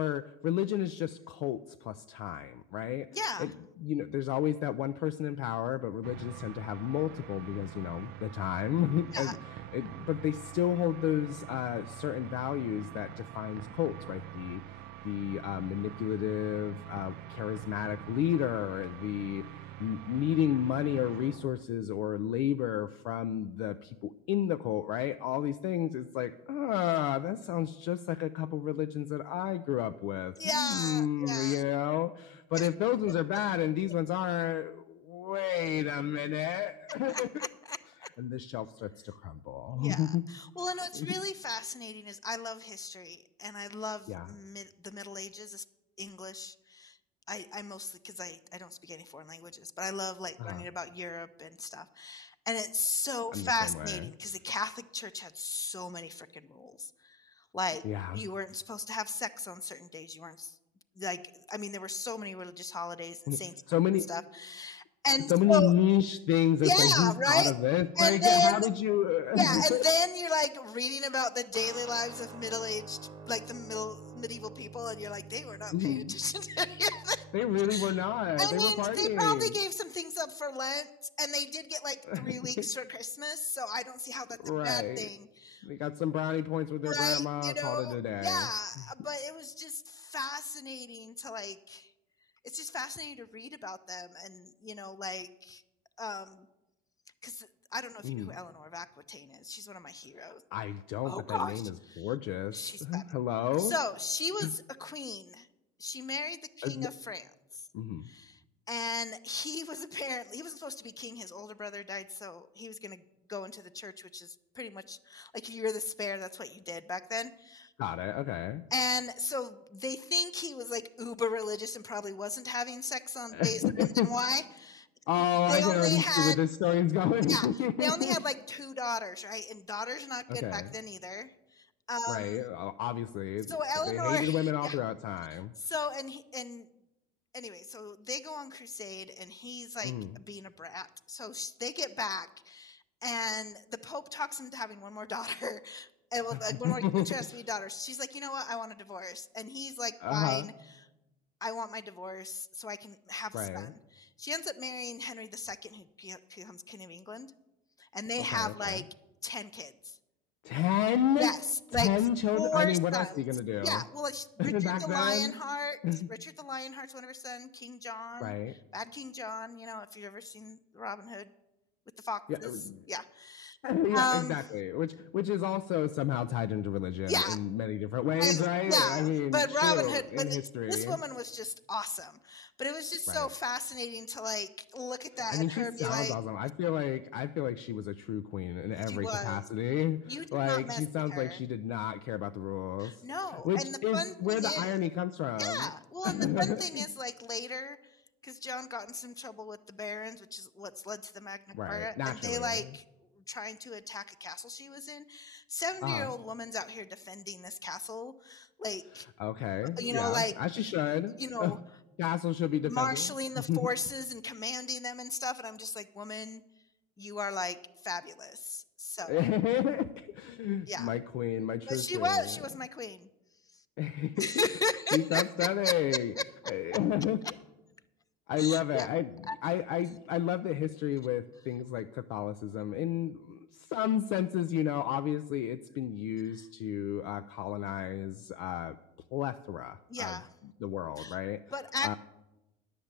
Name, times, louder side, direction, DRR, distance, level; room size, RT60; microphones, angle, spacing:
voice 1, 0.0-3.1 3.4-37.5 38.0-40.2 40.9-41.2 44.1-44.3 50.4-50.7 53.3-54.1 57.8-58.2 63.3-63.4 63.7-64.0 65.3-69.8 75.7-76.1 77.3-79.5 82.1-82.7 84.4-85.1 85.6-88.5 98.0-98.4 100.2-103.7 104.4-104.5 106.6-106.9 107.7-108.1 117.8-118.6 123.3-124.1 125.1-128.2 130.3-130.7 132.1-133.6 133.9-135.5 139.8-140.2 146.3-147.4 150.0-150.5 153.3-153.7 158.2-158.8 160.4-161.3 161.7-163.8 164.4-165.3 165.8-166.1 168.2-168.5 172.3-172.9 173.6-181.0 183.1-183.3 185.3-195.7 196.0-196.8 201.5-202.8 205.8-206.1 209.2-211.5 212.0-213.7 219.1-222.4 223.8-224.5 224.9-226.1 226.5-227.2 228.3-238.8 239.1-240.2 240.6-241.4 241.8-241.9, left 12 dB, 70° left, 10 dB, 0.4 m, -31 dB
voice 2, 3.1-3.5 9.1-9.3 30.4-31.6 32.5-32.7 37.1-37.8 39.7-45.6 46.0-47.0 47.3-57.2 57.5-57.8 58.1-60.5 61.0-61.2 61.5-63.5 64.1-65.7 66.6-67.5 68.0-68.7 69.3-73.0 73.3-77.2 77.7-78.0 78.4-80.9 81.2-84.3 84.6-85.7 86.9-91.9 92.4-95.6 96.0-96.5 97.2-100.4 101.0-102.1 102.5-103.0 103.6-105.5 105.8-107.2 108.0-108.4 108.7-113.0 113.3-117.7 118.7-124.9 125.5-126.4 127.3-127.5 127.8-131.3 131.6-132.4 133.5-134.8 135.7-136.6 137.3-150.5 151.4-157.3 157.8-158.8 159.2-159.9 161.2-161.4 161.7-161.9 162.3-163.1 163.6-165.8 166.1-168.3 168.7-171.3 172.0-172.5 172.9-173.6 173.9-174.4 177.1-177.4 178.2-180.4 180.7-186.1 188.9-189.4 190.1-190.8 191.1-191.4 192.8-194.7 195.4-197.8 198.2-201.4 201.7-202.8 203.3-209.1 209.8-210.3 211.2-211.6 212.6-216.4 217.0-217.6 217.8-219.2 220.7-220.9 221.7-223.1 224.2-225.7 228.4-228.9 229.3-229.4 239.9-240.3 241.0-241.2 241.5-241.9, left 4 dB, 15° left, 14 dB, 0.6 m, -35 dB
sound 1, 6.0-21.6, right 14 dB, 55° right, 0.5 m, -45 dB
sound 2, 71.5-79.3, right 5 dB, 20° right, 1.2 m, -48 dB
10.0 x 6.7 x 7.3 m, 0.96 s
supercardioid pair, 90°, 20 cm